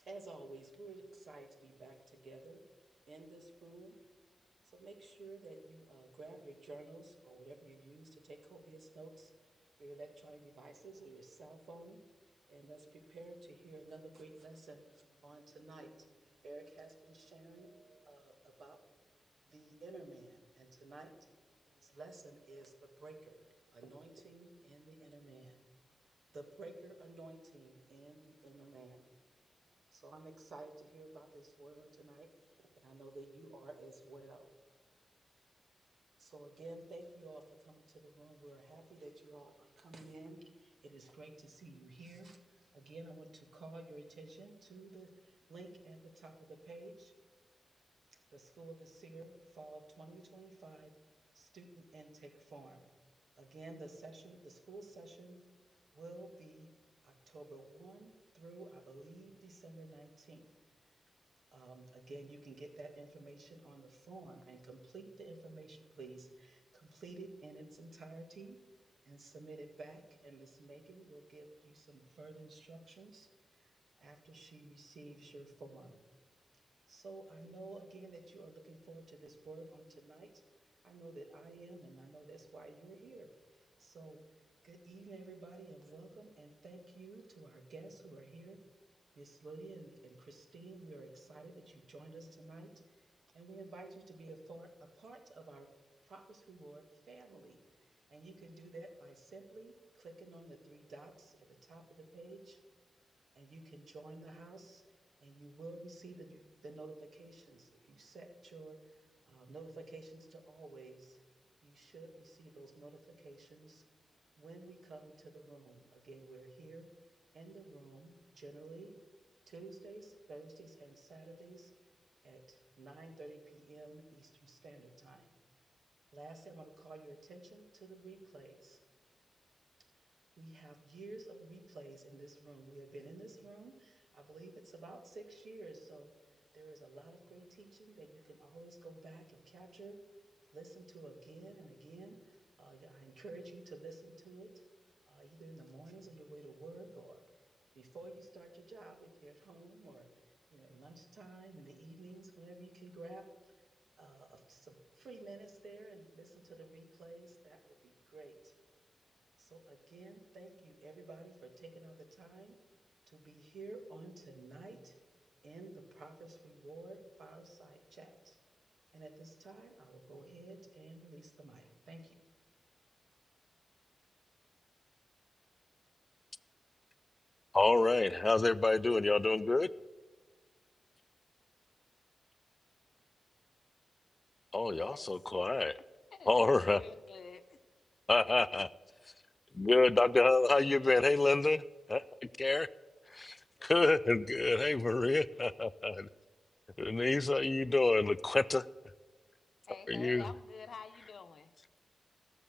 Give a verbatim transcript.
As always, we're excited to be back together in this room. So make sure that you uh, grab your journals or whatever you use to take copious notes, your electronic devices or your cell phone, and let's prepare to hear another great lesson on tonight. Eric has been sharing uh, about the inner man, and tonight's lesson is the breaker anointing in the inner man. The breaker anointing in the inner man. So I'm excited to hear about this word tonight, and I know that you are as well. So again, thank you all for coming to the room. We're happy that you all are coming in. It is great to see you here. Again, I want to call your attention to the link at the top of the page. The School of the Seer Fall twenty twenty-five Student Intake Form. Again, the session, the school session will be October first through, I believe, December nineteenth. Um, again, you can get that information on the form and complete the information, please. Complete it in its entirety and submit it back, and Miz Megan will give you some further instructions after she receives your form. So I know again that you are looking forward to this word on tonight. I know that I am, and I know that's why you're here. So good evening, everybody, and welcome, and thank you to our guests who are here. Miss Lydia and, and Christine, we are excited that you joined us tonight, and we invite you to be a, for, a part of our Prophet's Reward family. And you can do that by simply clicking on the three dots at the top of the page, and you can join the house, and you will receive the, the notifications. If you set your uh, notifications to always, you should receive those notifications when we come into the room. Again, we're here in the room generally Tuesdays, Thursdays, and Saturdays at nine thirty p m Eastern Standard Time. Lastly, I want to call your attention to the replays. We have years of replays in this room. We have been in this room, I believe it's about six years, so there is a lot of great teaching that you can always go back and capture, listen to again and again. Uh, I encourage you to listen to it uh, either in the mornings on your way to work or before you start your job if you're at home, or you know, lunchtime, in the evenings, whenever you can grab uh, some free minutes there and listen to the replays. That would be great. So again, thank you everybody for taking out the time to be here on tonight in the Prophet's Reward Fireside Chat. And at this time, I will go ahead and release the mic. Thank you. All right. How's everybody doing? Y'all doing good? Oh, y'all so quiet. All right. Good, Doctor Hunt. How you been? Hey, Linda. Karen. Good, good. Hey, Maria. Denise, how you doing? LaQuenta. How are Hey, hey, you? I'm good. How you doing?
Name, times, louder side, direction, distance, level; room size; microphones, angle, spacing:
voice 1, 0.0-2.6 3.1-4.0 4.7-9.3 9.8-12.0 12.5-19.0 19.5-23.5 23.7-25.6 26.3-29.0 29.9-32.3 32.6-34.5 36.2-47.1 48.3-50.9 51.3-52.8 53.4-55.4 55.9-56.7 57.0-60.4 61.5-68.6 69.1-73.7 74.0-76.0 76.9-80.3 80.8-84.2 84.6-88.6 89.2-93.0 93.3-95.7 96.0-102.6 103.4-104.8 105.2-111.2 111.6-113.8 114.4-116.9 117.3-118.9 119.5-121.7 122.2-125.3 126.1-128.8 130.4-136.1 136.5-140.0 140.5-144.5 145.1-147.2 147.7-150.1 150.5-153.2 154.0-158.5 159.4-162.6 163.1-165.0 165.4-168.4 168.9-172.2, right 2 dB, 70° right, 1.8 m, -53 dB
voice 2, 177.5-179.7 184.5-185.7 186.3-186.8 188.1-188.7 189.6-191.6 191.9-192.0 192.4-192.7 193.1-193.4 193.6-196.1 196.8-198.6 199.9-200.2, left 2 dB, 30° left, 0.3 m, -28 dB
voice 3, 184.7-185.3 186.1-187.4 199.7-201.5, left 5 dB, 65° left, 0.7 m, -49 dB
13.5 x 7.0 x 6.8 m
wide cardioid pair, 95°, 0 cm